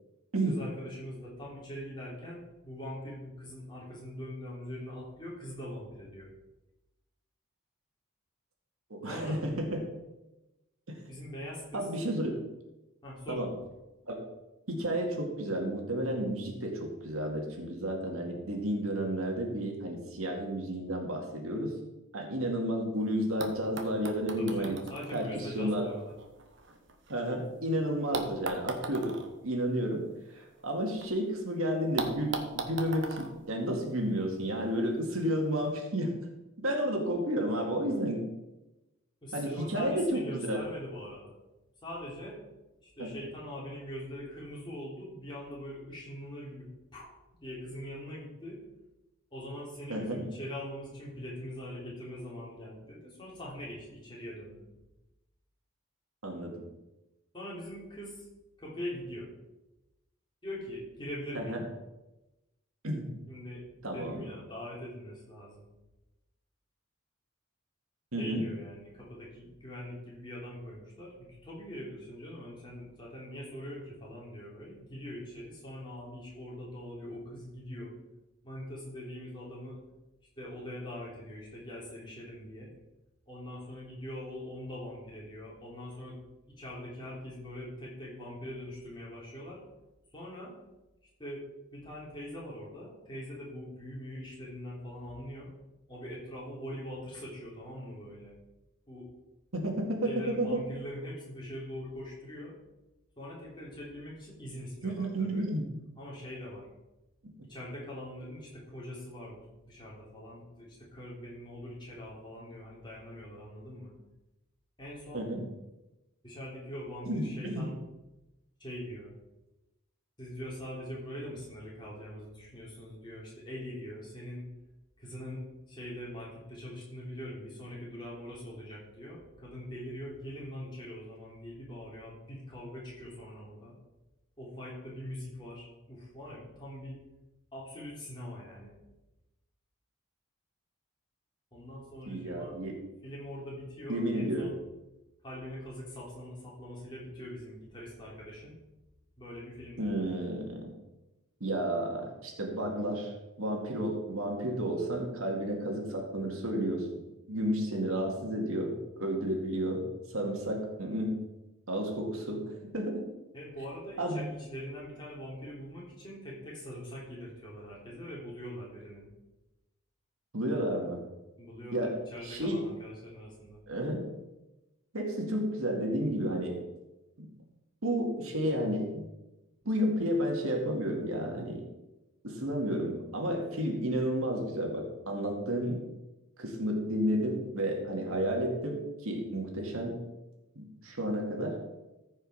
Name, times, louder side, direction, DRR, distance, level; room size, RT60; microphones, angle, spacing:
voice 1, 0.4-6.3 9.1-9.4 11.1-11.9 13.0-13.4 24.3-26.2 39.2-41.4 41.8-42.4 42.8-47.1 47.4-48.6 49.3-54.7 57.3-58.3 58.6-59.3 60.4-61.6 63.3-63.6 63.9-65.7 68.2-77.9 78.4-79.8 80.4-82.7 83.3-89.6 90.1-90.5 91.2-95.5 95.9-98.4 98.9-99.1 100.0-102.5 103.2-105.5 106.0-106.7 107.5-113.9 114.8-115.3 116.2-117.8 118.6-119.1 120.2-124.4 125.0-133.8 134.4-137.0 137.5-138.8 141.5-142.6 143.0-144.6 145.2-148.6 149.2-149.9 163.3-169.1 171.4-173.6, equal, 20° left, -5 dB, 3.2 m, -43 dB
voice 2, 8.9-9.8 10.9-11.0 11.7-12.3 13.3-13.5 14.1-14.2 14.7-21.7 22.1-24.8 25.1-25.9 27.1-29.2 29.4-30.0 30.3-36.2 36.6-38.2 39.3-40.6 43.0-43.1 49.9-50.2 56.2-56.6 61.3-61.6 62.8-63.1 63.8-64.2 68.1-68.4 99.5-100.6 104.8-105.7 115.1-115.4 117.1-117.6 142.1-142.7 143.9-144.5 149.8-150.7 151.4-153.1 153.4-156.9 157.3-159.9 160.1-161.2 161.7-163.0 164.0-164.3 170.3-171.0 171.7-172.0 172.2-172.6 173.7-174.1 174.9-176.6 177.2-177.3 177.8-179.1 179.7-181.6 182.2-185.8 186.4-190.0 190.6-191.6, right 1 dB, 90° right, 1 dB, 2.1 m, -31 dB
sound 1, 22.9-23.0 23.4-27.5 28.1-31.1 31.4-31.5 32.0-34.4 35.3-35.4, right 3 dB, 60° right, 1.1 m, -40 dB
14.5 x 5.4 x 5.0 m, 1.0 s
head